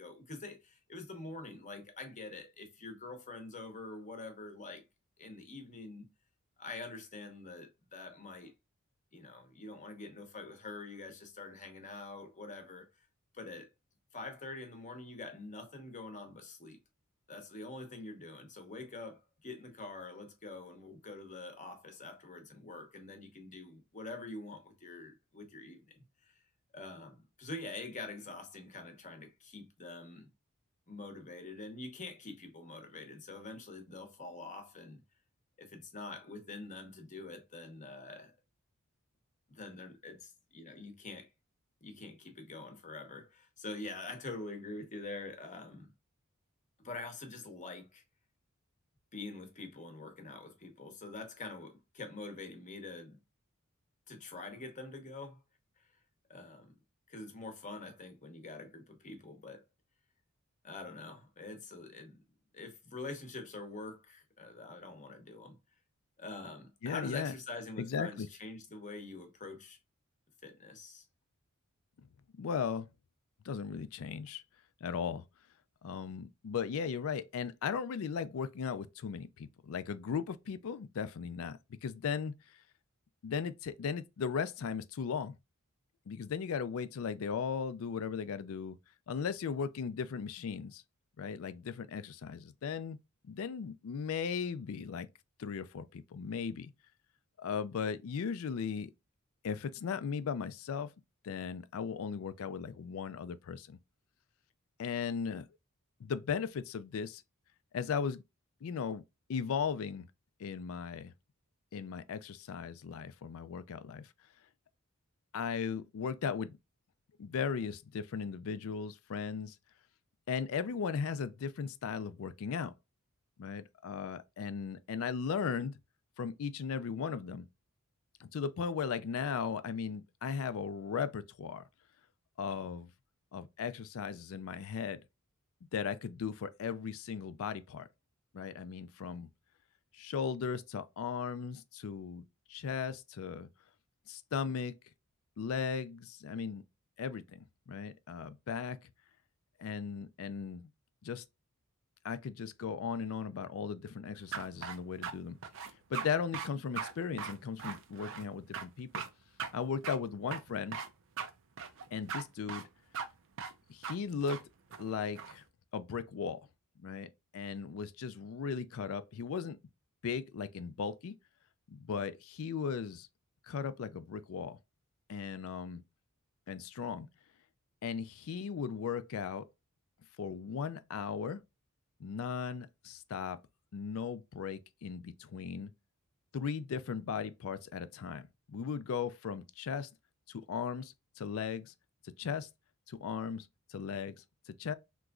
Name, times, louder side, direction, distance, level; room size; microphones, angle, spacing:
voice 1, 0.0-4.8 5.2-6.0 6.6-8.5 9.1-13.1 13.3-13.7 14.1-16.8 17.3-26.4 26.7-30.3 30.9-35.0 35.6-38.4 39.5-41.3 41.8-45.9 46.8-48.0 49.1-53.2 54.1-55.4 55.8-55.9 56.3-56.8 57.1-59.6 60.6-62.2 62.5-65.6 66.2-69.8 70.4-71.0, left 3 dB, 35° left, 0.8 m, -46 dB
voice 2, 66.8-67.3 67.8-68.3 72.4-72.9 73.4-74.4 74.8-75.2 75.8-82.6 83.2-85.4 86.1-88.8 89.1-90.8 91.2-93.0 93.3-95.1 95.4-96.7 97.4-98.9 99.4-100.9 101.2-103.8 104.8-105.5 106.0-107.2 107.7-108.2 108.6-109.0 109.3-110.1 110.4-111.1 111.7-114.1 115.3-116.5 117.2-119.6 120.3-122.7 123.4-125.7 126.2-127.5 128.2-131.6 132.4-132.9 133.3-135.0 135.7-137.9 138.3-139.3 139.9-143.5 144.1-144.7 145.4-146.6 147.0-148.8 149.6-150.7 151.0-151.2 152.0-155.4 155.9-159.0 159.5-160.8 161.9-162.7 163.7-164.4 164.8-165.4 165.7-166.4 166.8-169.6 170.0-171.1 171.7-173.1 173.5-174.6 175.1-175.8 176.5-177.1 177.8-179.5 180.2-181.4 182.0-183.4 183.7-185.7 186.3-189.9 190.3-191.7 192.0-192.5 192.9-194.1 194.5-194.7, left 6 dB, 70° left, 0.4 m, -37 dB
sound 1, 154.3-155.1 155.4-156.1 156.3-156.5 156.8-156.9 157.2-158.3 158.5-158.7 158.9-159.1 159.4-159.5 159.8-160.0 160.3-160.9 161.2-161.3 161.6-162.2 162.5-162.7 162.9-163.1 163.4-163.5 163.8-164.0 164.3-164.4 164.7-165.4, right 6 dB, 65° right, 0.5 m, -39 dB
3.7 x 3.0 x 2.3 m
head